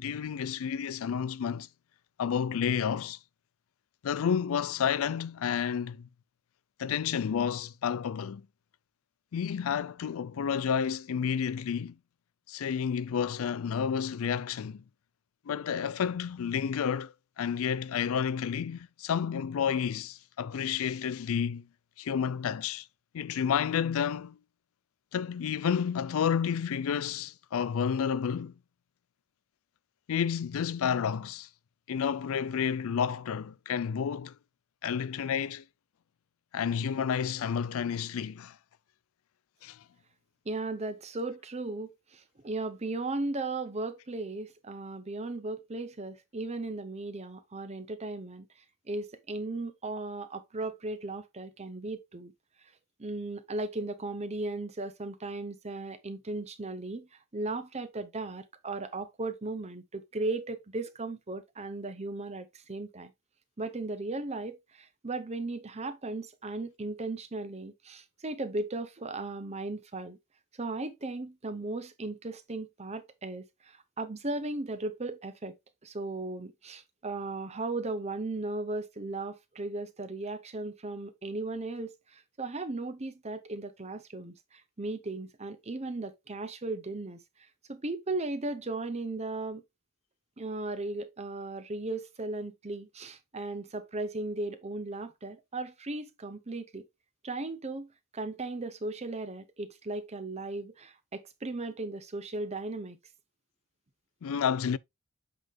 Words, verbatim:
during a serious announcement about layoffs. The room was silent and the tension was palpable. He had to apologize immediately, saying it was a nervous reaction. But the effect lingered, and yet, ironically, some employees appreciated the human touch. It reminded them that even authority figures are vulnerable. It's this paradox. Inappropriate laughter can both alienate and humanize simultaneously. Yeah, that's so true. Yeah, beyond the workplace, uh, beyond workplaces, even in the media or entertainment, is in uh, appropriate laughter can be a tool. Mm, like in the comedians, uh, sometimes uh, intentionally laughed at the dark or awkward moment to create a discomfort and the humor at the same time. But in the real life, but when it happens unintentionally, so it a bit of uh, mindful. So I think the most interesting part is observing the ripple effect. So uh, how the one nervous laugh triggers the reaction from anyone else. So I have noticed that in the classrooms, meetings, and even the casual dinners. So people either join in the uh, re- uh, reasonantly and suppressing their own laughter or freeze completely, trying to contain the social error. It's like a live experiment in the social dynamics. Mm, absolutely.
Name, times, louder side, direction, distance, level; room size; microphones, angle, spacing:
voice 1, 0.0-1.7 2.2-3.2 4.0-6.1 6.8-8.4 9.3-11.9 12.5-14.8 15.5-21.6 22.0-22.9 23.1-24.4 25.1-28.5 30.1-31.5 31.9-34.3 34.8-35.6 36.5-38.6 39.6-39.8 104.2-104.8, left 7 dB, 70° left, 0.4 m, -30 dB
voice 2, 40.4-48.5 48.9-52.3 53.0-63.1 63.6-70.2 70.6-75.5 75.8-87.2 87.7-89.6 90.4-96.8 97.2-97.9 98.1-103.0, right 2 dB, 30° right, 0.8 m, -36 dB
7.9 x 3.8 x 3.5 m
head